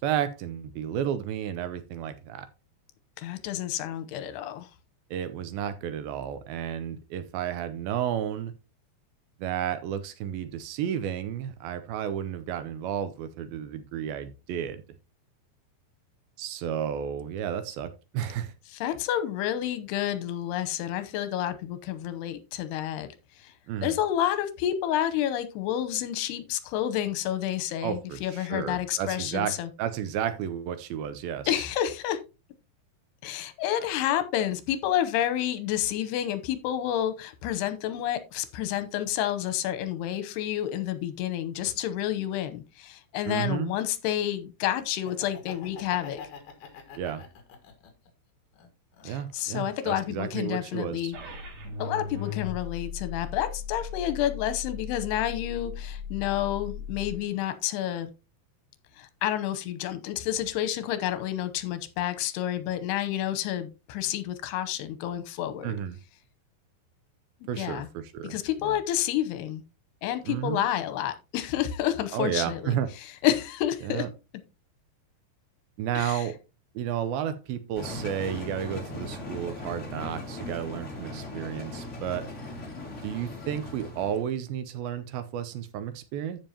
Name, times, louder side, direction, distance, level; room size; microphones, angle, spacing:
voice 1, 0.0-2.5 5.1-8.5 9.4-14.8 16.4-18.5 23.7-24.0 27.8-29.5 29.8-31.6 43.3-43.7 47.0-47.2 49.0-51.1 65.6-66.0 67.5-68.4 68.6-68.8 70.2-70.7 72.1-72.9 73.8-74.1 75.8-76.4 76.8-82.3 83.0-86.4, right 9 dB, 80° right, 2.3 m, -32 dB
voice 2, 3.2-4.7 18.7-23.1 23.4-23.5 23.8-29.7 31.5-32.2 33.2-46.2 49.0-51.2 51.8-58.1 59.0-65.8 67.6-67.9 68.3-69.6 70.0-72.8 73.2-74.1 75.9-76.3, left 11 dB, 85° left, 2.9 m, -29 dB
Laughter, 44.9-48.1 48.5-49.6, left 6 dB, 60° left, 3.0 m, -45 dB
sound 1, 51.1-57.2, left 6 dB, 50° right, 2.5 m, -37 dB
sound 2, 77.7-84.2, left 2 dB, 25° left, 1.8 m, -38 dB
14.0 x 5.4 x 2.8 m
omnidirectional pair, 4.6 m